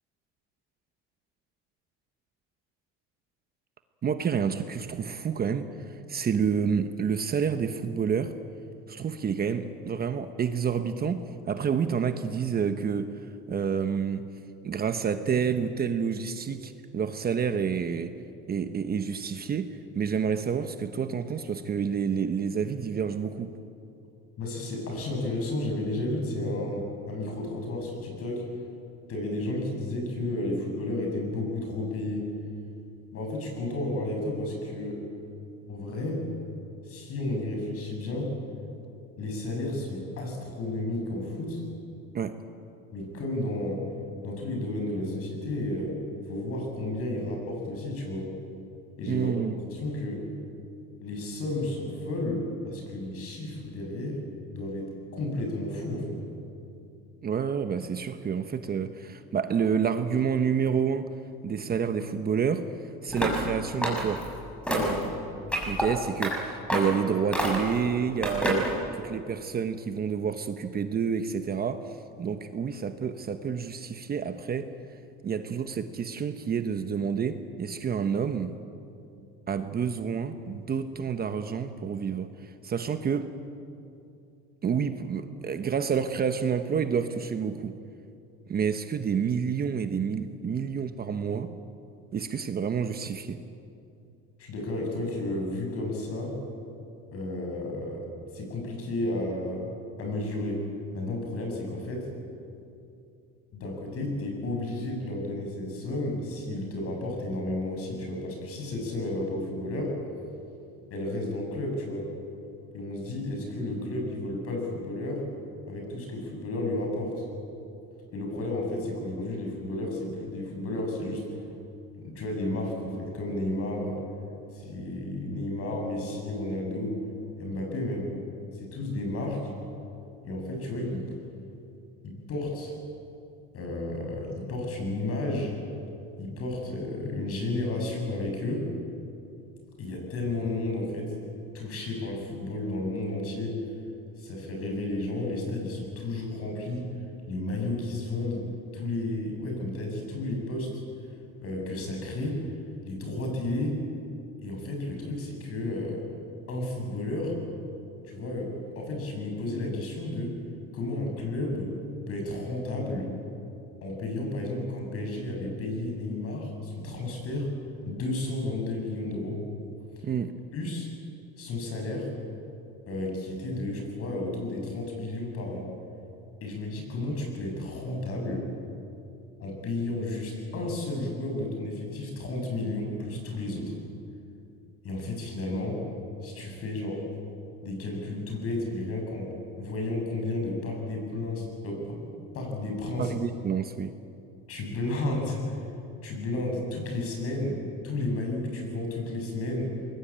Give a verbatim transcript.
Moi, Pierre, il y a un truc que je trouve fou quand même, c'est le, le salaire des footballeurs. Je trouve qu'il est quand même vraiment exorbitant. Après, oui, t'en as qui disent euh, que euh, grâce à telle ou telle logistique, leur salaire est, est, est- est justifié. Mais j'aimerais savoir ce que toi t'en penses parce que les, les, les avis divergent beaucoup. Bah ça c'est archi intéressant. J'avais déjà vu, tu sais, un, un micro-trottoir sur TikTok. T'avais des gens qui disaient que euh, les footballeurs étaient beaucoup trop payés. Bah en fait, je suis content d'en parler avec toi parce que, en vrai, si on y réfléchit bien, les salaires sont astronomiques en foot, Ouais. mais comme dans, dans tous les domaines de la société, euh, faut voir combien ils rapportent aussi, tu vois. Et j'ai vraiment Hmm. l'impression que les sommes sont folles parce que les chiffres derrière doivent être complètement fous, en fait. Ouais, ouais, bah c'est sûr que en fait, euh, bah, le- l'argument numéro un des salaires des footballeurs, c'est la création d'emplois. Ok, c'est que bah, il y a les droits télé, il y a euh, toutes les personnes qui vont devoir s'occuper d'eux, et cetera. Donc oui, ça peut, ça peut le justifier. Après, il y a toujours cette question qui est de se demander, est-ce qu'un homme a besoin d'autant d'argent pour vivre? Sachant que oui, p- grâce à leur création d'emplois, ils doivent toucher beaucoup. Mais est-ce que des millions et des mil- millions par mois, est-ce que c'est vraiment justifié? Je suis d'accord avec toi que vu comme ça, euh, c'est compliqué à, à mesurer. Maintenant, le problème, c'est qu'en fait, d'un côté, tu es obligé de leur donner cette somme s'ils te rapportent énormément aussi, tu vois. Parce que si cette somme, elle va pas au footballeur, elle reste dans le club, tu vois. Et on se dit, est-ce que le club, il vole pas le footballeur avec tout ce que le footballeur lui rapporte? Et le problème, en fait, c'est qu'aujourd'hui, les footballeurs, c'est plus des footballeurs, c'est juste, tu vois, des marques, en fait, comme Neymar, euh, c'est Neymar, Messi, Ronaldo, Mbappé même. C'est tous des marques. Et en fait, tu vois, ils, ils portent, euh, ils portent une image, ils portent euh, une génération avec eux. Et il y a tellement de monde, en fait, touché par le football dans le monde entier. Ça fait rêver les gens. Les stades, ils sont toujours remplis. Les maillots qui se vendent, tous les, ouais, comme tu as dit, tous les postes euh, que ça crée, les droits télé. Et en fait, le truc, c'est que euh, un footballeur, tu vois, euh, en fait, je me posais la question de comment un club peut être rentable en payant, par exemple, quand le P S G avait payé Neymar son transfert deux cent vingt-deux millions d'euros, Hmm. plus son salaire euh, qui était de, je crois, autour des trente millions par an. Et je me dis, comment tu peux être rentable en payant juste un seul joueur de ton effectif trente millions plus tous les autres? Et en fait, finalement, si tu fais genre des calculs tout bêtes, mais rien qu'en voyant combien de Parc des Princes, euh, Parc des Princes, Parc des Finances, oui. tu blindes, tu blindes toutes les semaines, tous les maillots que tu vends toutes les semaines,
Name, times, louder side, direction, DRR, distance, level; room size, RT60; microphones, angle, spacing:
voice 1, 4.0-8.4 8.9-14.2 14.6-18.2 18.5-23.5 42.1-42.4 49.1-49.6 57.2-61.1 61.4-64.3 65.7-74.7 75.2-78.6 79.5-83.3 84.6-87.8 88.5-91.5 92.1-93.4 170.0-170.3 193.0-193.9, right 6 dB, 30° right, 9 dB, 1.1 m, -29 dB
voice 2, 24.4-28.5 29.1-32.3 33.1-35.0 35.7-36.3 36.9-38.3 39.2-41.6 42.9-43.8 44.2-45.9 46.3-48.3 49.0-49.3 49.7-50.2 51.0-54.2 54.5-56.2 64.8-65.0 94.4-96.4 97.1-98.1 98.3-99.6 100.0-100.6 100.9-102.1 103.5-109.9 110.9-112.1 112.7-115.2 115.7-117.3 118.1-121.3 122.0-124.0 124.5-127.0 127.4-128.1 128.5-129.5 130.2-131.1 132.0-132.7 133.5-135.5 136.2-138.7 139.8-141.2 141.5-143.6 144.2-146.8 147.3-148.5 148.7-150.7 151.4-152.4 152.8-153.8 154.4-156.0 156.5-157.4 158.1-160.4 160.7-161.7 162.1-163.1 163.8-167.5 167.8-169.4 170.5-170.9 171.4-172.1 172.9-175.7 176.4-178.5 179.4-183.7 184.8-185.8 186.2-187.1 187.6-193.1 194.5-195.6 196.0-199.7, left 2 dB, 45° left, 2 dB, 7.9 m, -32 dB
sound 1, 63.1-63.5 63.8-64.3 64.7-65.0 65.5-65.9 66.2-66.4 66.7-67.0 67.3-67.8 68.2-68.8, right 1 dB, 5° left, 6.4 m, -27 dB
24.0 x 21.5 x 8.9 m, 2.6 s
cardioid pair, 125°, 32 cm